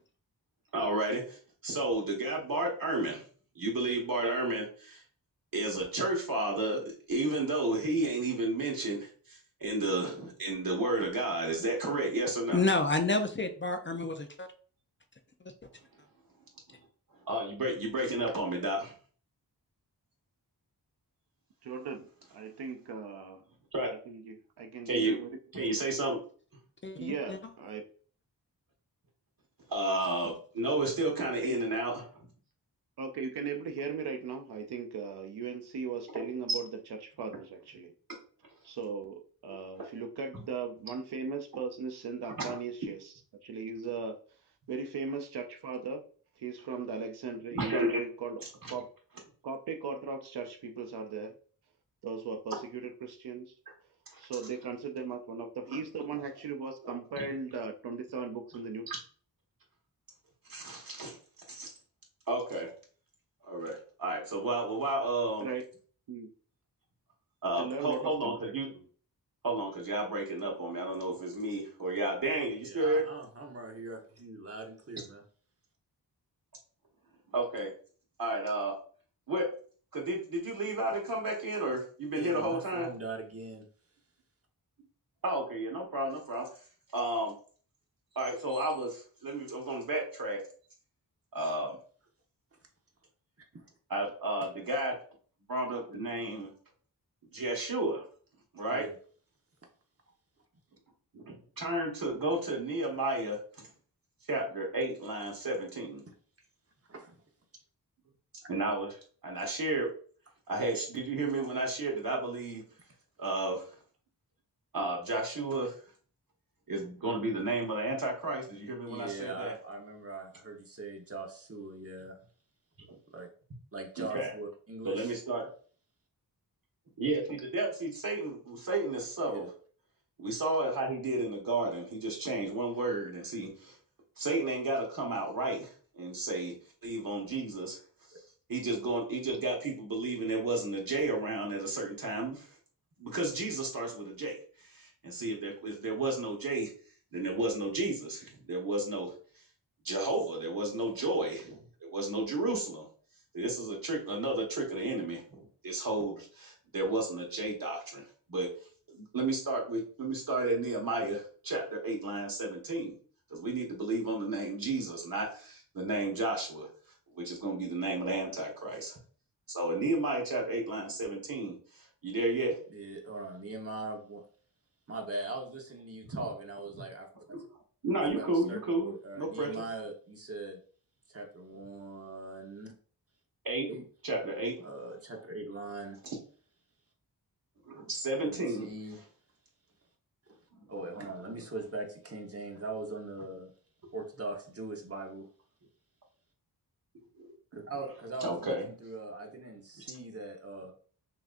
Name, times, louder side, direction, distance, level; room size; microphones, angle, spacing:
voice 1, 0.7-3.2 3.5-5.0 5.5-12.6 17.3-18.9 23.7-23.9 24.9-25.2 25.5-26.2 29.7-32.1 36.5-36.6 40.3-40.4 42.4-42.6 47.5-48.0 48.6-48.7 54.1-54.2 55.7-55.8 58.9-59.0 60.5-61.2 61.5-61.7 62.3-62.7 63.4-65.5 67.4-68.7 69.4-73.0 77.3-77.7 78.2-78.7 79.3-79.5 79.9-82.9 85.2-86.5 86.9-87.3 88.1-90.4 91.3-91.8 93.9-95.0 95.5-96.5 97.3-98.0 98.5-98.9 101.1-103.7 104.3-106.0 108.5-109.0 109.2-109.9 110.5-112.6 113.2-113.7 114.7-115.8 116.7-119.5 122.9-123.0 124.0-124.3 124.8-125.5 127.0-129.5 130.2-133.8 134.2-136.5 136.8-137.8 138.5-142.5 143.0-146.7 147.1-149.1 149.8-152.9 153.3-158.5 158.9-163.0 163.3-166.7 167.1-169.0 169.5-172.6 176.1-176.2 177.3-177.5 177.8-179.6 183.4-183.7 184.0-184.5 186.0-186.2 187.6-188.7 190.5-190.6 191.3-191.4 197.2-197.3 198.2-198.6 199.8-199.9, right 2 dB, 60° right, 1.4 m, -32 dB
voice 2, 12.5-14.5 26.8-27.4, left 3 dB, 30° left, 0.4 m, -29 dB
voice 3, 21.6-23.4 24.1-25.3 27.0-27.8 31.4-31.6 33.0-36.7 37.0-37.9 38.6-43.1 43.4-44.2 44.7-46.0 46.4-48.4 48.7-48.9 49.4-51.3 52.0-53.5 54.2-58.9 65.4-65.7 66.1-66.3 67.6-68.8, right 5 dB, 90° right, 0.5 m, -38 dB
voice 4, 72.5-75.2 82.1-83.6 93.5-93.6 98.7-99.0 106.9-107.2 118.9-122.2 123.1-123.3 123.7-125.1 129.3-129.5 172.7-174.2 174.9-177.4 178.1-180.6 181.1-182.7 183.7-183.8 184.6-186.0 188.2-189.0 190.3-190.4 190.7-193.5 193.9-195.3 197.5-200.7, right 2 dB, 40° right, 1.0 m, -41 dB
5.8 x 2.6 x 2.4 m
wide cardioid pair, 85°, 38 cm